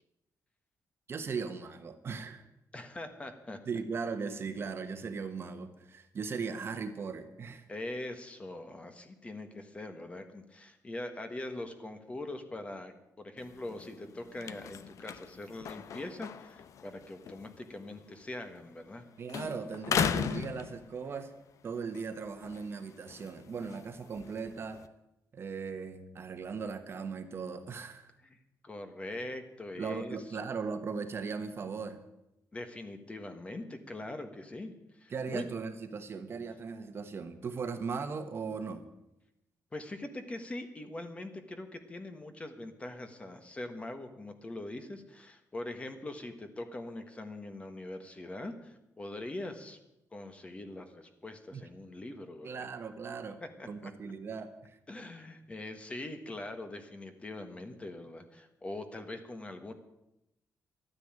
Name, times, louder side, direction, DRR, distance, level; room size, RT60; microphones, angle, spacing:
voice 1, 1.1-2.4 3.7-7.6 19.2-21.3 21.6-24.8 25.3-28.1 29.8-32.0 35.1-38.8 51.5-51.6 52.4-53.4 53.7-54.8, right 5 dB, 40° right, 8 dB, 1.3 m, -38 dB
voice 2, 2.7-3.6 7.7-19.0 28.2-28.4 28.6-30.4 32.5-35.5 39.7-49.8 50.1-52.6 53.4-53.9 54.9-59.7, left 2 dB, 20° left, 7 dB, 1.4 m, -42 dB
sound 1, 13.4-19.0 19.3-21.3 21.8-24.9, left 7 dB, 60° left, 0.7 m, -38 dB
12.5 x 9.6 x 8.8 m, 0.89 s
cardioid pair, 140°, 6 cm